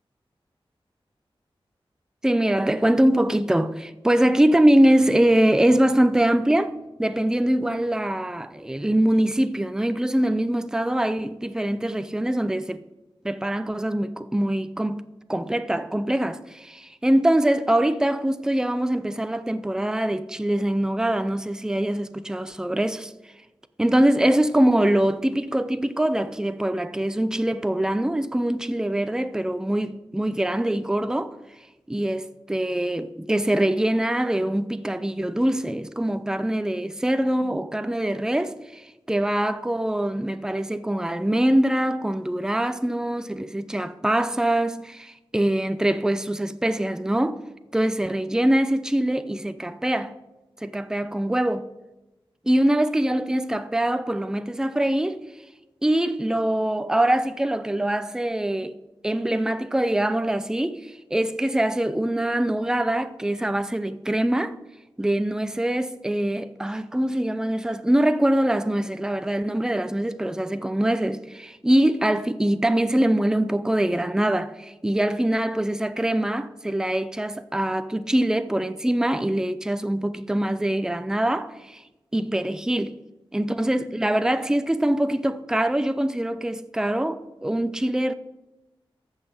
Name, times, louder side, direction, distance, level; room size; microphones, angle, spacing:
voice 1, 2.2-12.9 13.2-15.0 15.3-23.1 23.8-31.4 31.9-47.4 47.7-50.1 50.6-51.7 52.5-55.2 55.8-58.8 59.0-64.5 65.0-81.8 82.1-83.0 83.3-88.1, right 1 dB, 5° right, 0.5 m, -23 dB
14.0 x 5.6 x 7.7 m
wide cardioid pair, 110°, 10 cm